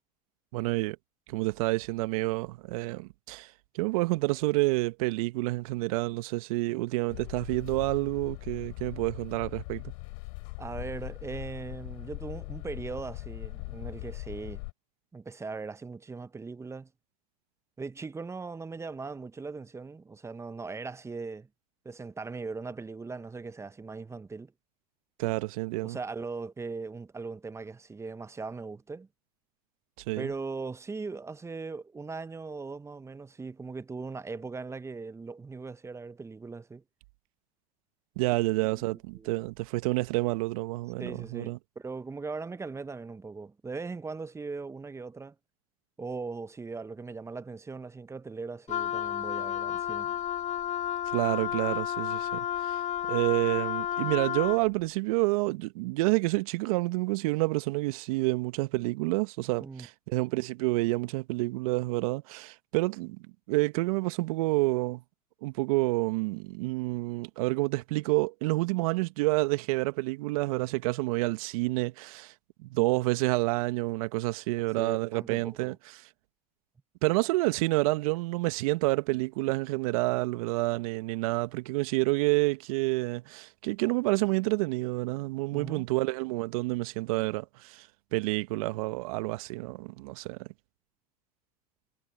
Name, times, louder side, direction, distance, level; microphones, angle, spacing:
voice 1, 0.5-1.0 1.3-9.8 25.2-26.0 30.1-30.3 38.2-41.6 51.1-52.8 53.1-63.2 63.5-65.0 65.4-72.3 72.6-76.1 77.0-90.5, right 23 dB, 65° right, 1.5 m, -29 dB
sound 1, 7.1-14.7, left 29 dB, 60° left, 3.3 m, -41 dB
voice 2, 10.6-14.6 15.1-16.9 17.8-21.5 21.8-24.5 25.8-29.1 30.2-36.8 38.7-38.8 39.2-39.3 41.0-45.3 46.0-50.2 59.6-59.9 74.7-75.8 85.5-85.9, right 4 dB, 15° right, 1.1 m, -39 dB
Wind instrument woodwind instrument, 48.7-54.7, left 11 dB, 35° left, 1.5 m, -31 dB
hypercardioid pair, 85°, 20 cm